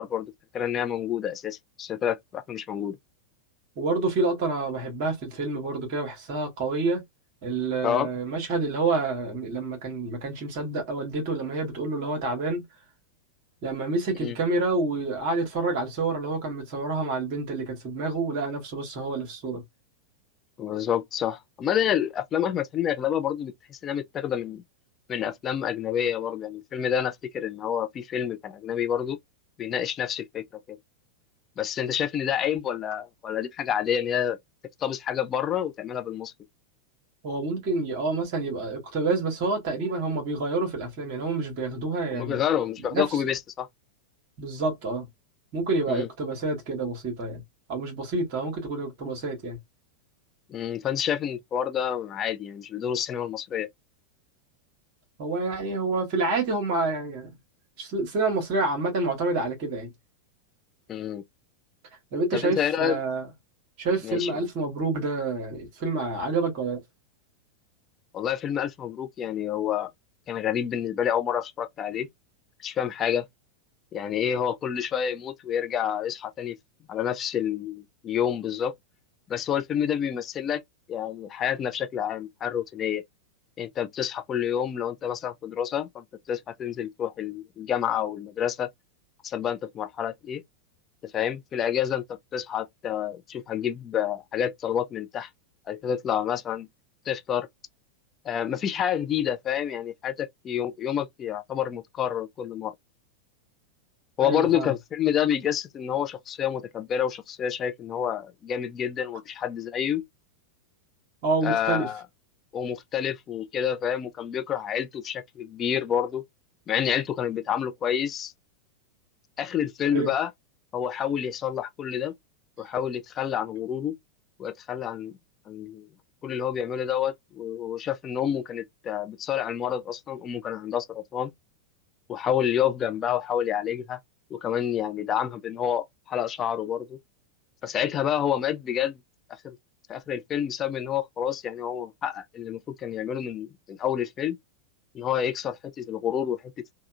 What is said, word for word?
برضه فاكرة إن هي موجودة أساسا، بس هي طلعت في الآخر مش موجودة. وبرضه في لقطة أنا بحبها في الفيلم برضه كده بحسها قوية. اه المشهد اللي هو لما كان ما كانش مصدق والدته لما هي بتقول له اللي هو تعبان، لما مسك مم. الكاميرا وقعد يتفرج على الصور اللي هو كان متصورها مع البنت اللي كانت في دماغه، ولقى نفسه بس هو اللي في الصورة. بالظبط صح. أما أنا الأفلام أحمد حلمي أغلبها برضه بتحس إنها متاخدة من من أفلام أجنبية برضه. يعني الفيلم ده أنا أفتكر إن هو في فيلم كان أجنبي برضه بيناقش نفس الفكرة كده. بس أنت شايف إن ده عيب ولا ولا دي حاجة عادية إن هي تقتبس حاجة بره وتعملها بالمصري؟ هو ممكن ي- اه مثلا يبقى اقتباس، بس هو تقريبا هم بيغيروا في الافلام، يعني هم مش بياخدوها هما يعني بيغيروا مش بياخدوها كوبي نفس. بيست صح؟ بالظبط اه. ممكن يبقى مم. اقتباسات كده بسيطة يعني، او مش بسيطة، ممكن تكون اقتباسات يعني. مم. فأنت شايف إن الحوار ده عادي يعني مش بدور السينما المصرية؟ هو يعني هو في العادي هم يعني السينما المصرية عامة معتمدة على كده يعني. مم. طب انت طب أنت إيه شايف رأيك؟ آه، شايف فيلم ماشي. ألف مبروك ده يعني فيلم عجبك ولا لأ؟ والله فيلم ألف مبروك يعني هو كان غريب بالنسبة لي، أول مرة اتفرجت عليه مش فاهم حاجة. يعني إيه هو كل شوية يموت ويرجع يصحى تاني في- على نفس اليوم بالظبط. بس هو الفيلم ده بيمثل لك يعني حياتنا بشكل عام، الحياة الروتينية. أنت بتصحى كل يوم، لو أنت مثلا في دراسة فأنت بتصحى تنزل تروح الجامعة أو المدرسة، حسب بقى أنت في مرحلة إيه. أنت فاهم؟ في الأجازة أنت بتصحى ت- تشوف هتجيب حاجات طلبات من تحت، بعد كده تطلع مثلا تفطر. آه، مفيش حاجة جديدة، فاهم؟ يعني حياتك يوم يومك يعتبر متكرر كل مرة. هو ايوه برضو كان في فاهمك. الفيلم ده بيجسد إن هو شخصية متكبرة وشخصية شايف إن هو جامد جدا ومفيش حد زيه. اه مختلف. آه ومختلف وكده فاهم، وكان بيكره عيلته بشكل كبير برضو، مع إن عيلته كانت بيتعاملوا كويس. آخر الفيلم ايوه بقى هو حاول يصلح كل ده، وحاول يتخلى عن غروره، ويتخلى عن عن كل اللي هو بيعمله دوت. وشاف إن أمه كانت آه، بتصارع المرض أصلا، أمه كان عندها سرطان، وحاول يقف جنبها وحاول يعالجها، وكمان يعني دعمها بإن هو حلق شعره برضه. فساعتها بقى هو مات بجد آخر في آخر الفيلم، بسبب إن هو خلاص يعني هو حقق اللي المفروض كان يعمله من من أول الفيلم، إن هو يكسر حتة الغرور وحتة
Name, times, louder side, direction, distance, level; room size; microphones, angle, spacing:
voice 1, 0.0-3.0 7.8-8.1 14.2-14.4 20.6-24.6 25.1-29.2 29.6-30.8 31.6-34.4 34.8-36.3 42.1-43.7 45.9-46.1 50.5-53.7 60.9-61.2 62.3-63.0 64.0-64.4 68.1-69.9 70.3-72.1 72.6-73.2 73.9-76.6 76.9-78.7 79.3-80.6 80.9-83.0 83.6-88.7 89.2-90.4 91.0-95.3 95.7-96.7 97.1-97.5 98.2-102.7 104.2-110.0 111.4-112.0 112.5-116.2 116.7-118.3 119.4-120.3 120.7-122.1 122.6-124.0 124.4-125.2 125.5-125.9 126.2-131.3 132.1-134.0 134.3-137.0 137.6-139.0 139.4-139.6 139.9-144.4 144.9-146.4, left 9 dB, 25° left, 0.5 m, -28 dB
voice 2, 3.8-7.0 7.4-12.6 13.6-19.6 37.2-42.4 42.9-43.2 44.4-45.1 45.5-47.4 47.7-49.6 55.2-57.3 57.8-59.9 62.1-63.3 63.8-66.8 104.2-104.7 111.2-111.9 119.9-120.1, right 3 dB, 45° right, 1.3 m, -28 dB
3.4 x 2.3 x 2.3 m
figure-of-eight pair, 90°, 0 cm